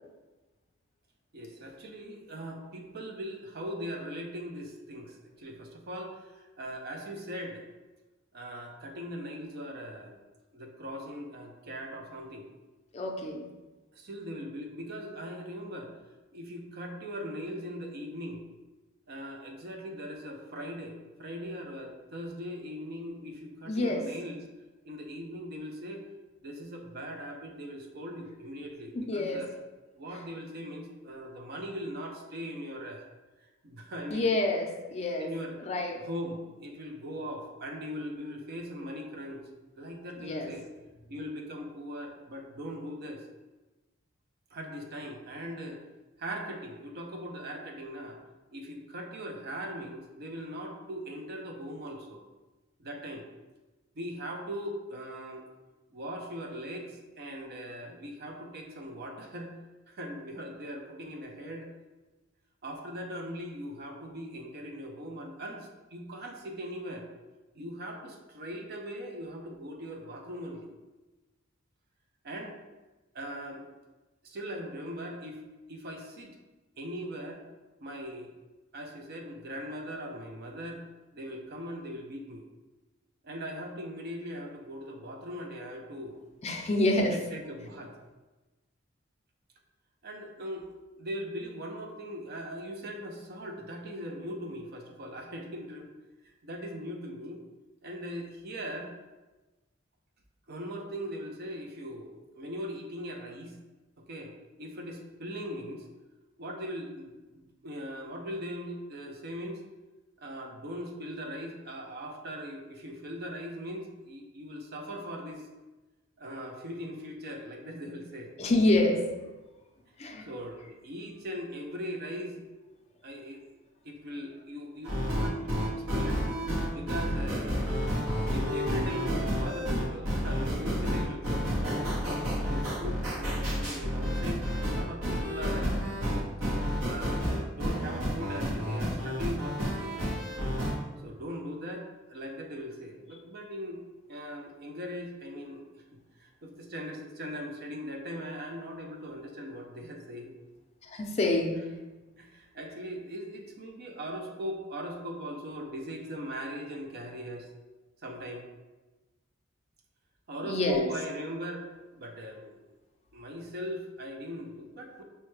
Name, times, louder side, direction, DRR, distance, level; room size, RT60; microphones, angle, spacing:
voice 1, 1.3-7.6 8.3-10.2 10.5-12.5 13.9-16.0 16.3-18.4 19.1-24.4 24.8-26.0 26.4-29.5 29.9-33.0 33.6-34.3 35.2-35.5 36.0-39.4 39.8-40.6 41.1-43.2 44.5-45.8 46.2-48.2 48.5-52.2 52.8-53.3 54.0-55.4 55.9-59.5 59.9-61.7 62.6-67.1 67.5-70.7 72.2-72.6 73.1-73.7 74.2-75.4 75.7-76.4 76.8-77.4 77.8-78.3 78.7-80.8 81.1-82.5 83.2-86.2 87.1-87.9 90.0-95.9 96.4-97.4 97.8-98.9 100.5-103.6 104.1-104.3 104.6-105.9 106.4-109.6 110.2-115.5 116.2-118.3 120.3-122.4 123.0-123.4 123.8-125.4 125.8-126.2 126.7-132.0 132.5-135.8 136.8-137.2 137.5-139.9 141.0-143.8 144.1-145.8 146.2-150.3 152.2-157.5 158.0-158.5 160.3-162.6 163.1-165.0, equal, 50° right, 2 dB, 0.6 m, -40 dB
voice 2, 12.9-13.5 23.7-24.0 28.9-29.5 30.1-30.2 34.1-35.3 35.6-36.0 40.2-40.5 86.4-87.2 118.4-119.1 120.0-120.3 150.8-151.6 160.4-160.9, left 2 dB, 35° left, 2 dB, 0.5 m, -27 dB
sound 1, 124.8-140.7, equal, 75° right, 1.1 m, -30 dB
5.5 x 2.2 x 3.1 m, 1.2 s
head